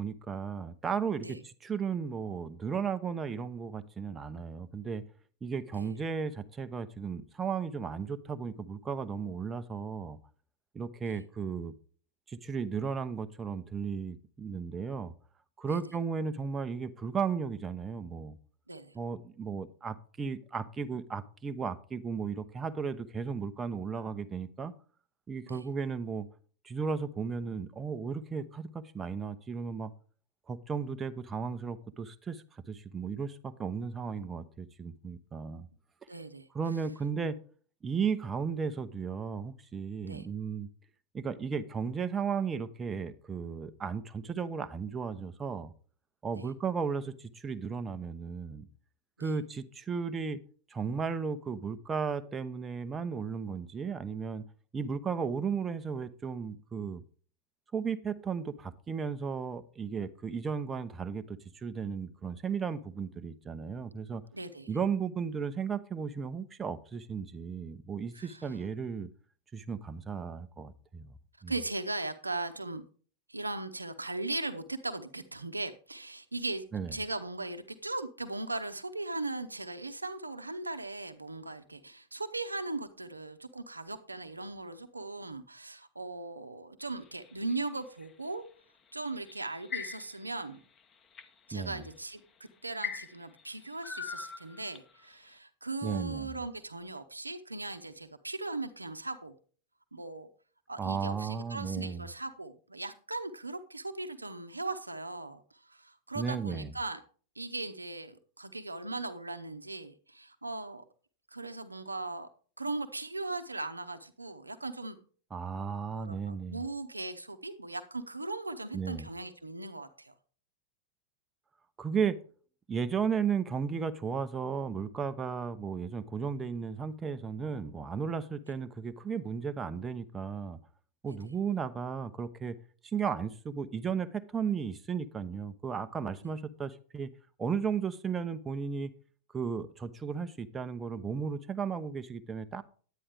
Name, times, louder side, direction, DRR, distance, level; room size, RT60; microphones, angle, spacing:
voice 1, 0.0-5.0 5.4-10.2 10.7-11.7 12.3-15.1 15.6-18.3 18.9-24.7 25.3-26.3 26.6-29.9 30.5-35.7 36.5-37.4 37.8-40.7 41.1-45.7 46.2-48.7 49.2-50.4 50.7-54.4 54.7-57.0 57.7-64.2 64.7-69.1 69.5-71.2 71.4-71.5 76.7-76.9 91.5-91.8 95.8-96.3 100.8-102.1 106.1-106.7 115.3-116.6 118.7-119.1 121.8-122.2 122.7-130.6 131.0-132.6 132.8-137.1 137.4-138.9 139.3-142.6, right 6 dB, 20° right, 10 dB, 0.8 m, -35 dB
voice 2, 36.1-36.5 40.1-40.3 46.3-46.5 49.2-49.4 64.3-64.7 68.1-68.6 71.5-72.8 73.3-76.6 76.9-88.4 88.9-90.6 91.5-99.4 99.9-100.3 100.7-107.0 107.3-110.8 111.3-112.3 112.6-115.0 115.9-120.1 131.1-131.2 136.2-136.3, right 2 dB, 80° right, 8 dB, 0.8 m, -38 dB
sound 1, 86.8-88.1 89.1-90.3 90.8-91.3 92.0-92.1 92.8-95.0, left 7 dB, 25° left, 1.0 m, -41 dB
10.5 x 9.8 x 3.4 m, 0.41 s
figure-of-eight pair, 90°, 0 cm